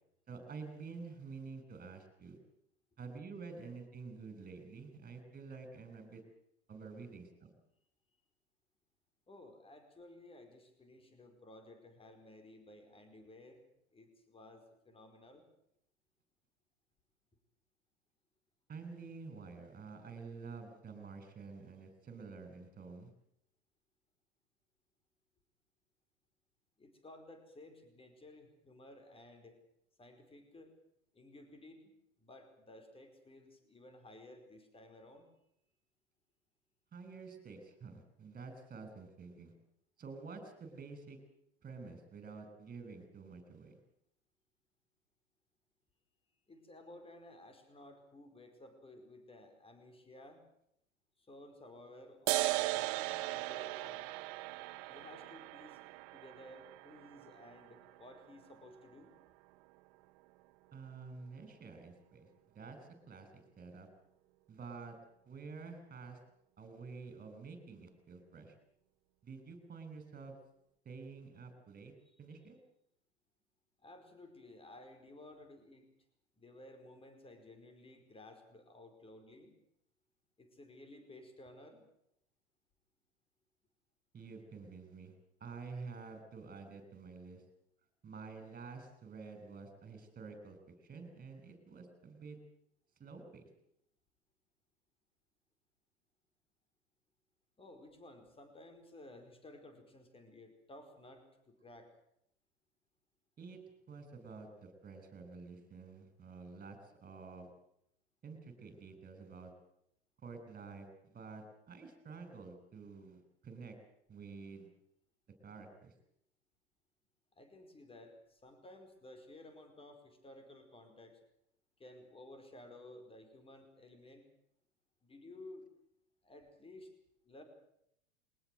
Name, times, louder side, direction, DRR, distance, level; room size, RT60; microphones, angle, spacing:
voice 1, 0.3-2.4 3.0-6.2 6.7-7.5 18.7-23.1 36.9-39.5 40.0-41.2 41.6-43.8 60.7-62.8 63.1-63.3 63.6-63.9 64.5-65.0 65.3-66.2 66.6-68.5 69.2-70.4 70.8-71.9 72.2-72.6 84.1-85.1 85.4-87.4 88.0-90.6 90.8-92.4 93.0-93.4 103.4-103.6 103.9-107.5 108.2-109.5 110.2-113.7 114.1-114.7 115.4-115.9, right 4 dB, 25° right, 8 dB, 6.4 m, -49 dB
voice 2, 9.3-13.6 13.9-15.4 26.8-29.6 30.0-30.7 31.1-35.3 46.5-50.4 51.3-54.0 54.9-55.8 56.1-59.1 72.1-72.2 73.8-75.9 76.4-79.6 80.4-81.8 97.6-101.9 117.4-121.2 121.8-124.2 125.0-125.7 126.2-126.9 127.2-127.4, left 1 dB, 15° left, 7 dB, 4.8 m, -55 dB
sound 1, 52.3-59.2, right 19 dB, 50° right, 1.0 m, -38 dB
22.0 x 19.5 x 7.9 m, 0.74 s
hypercardioid pair, 90°, 35 cm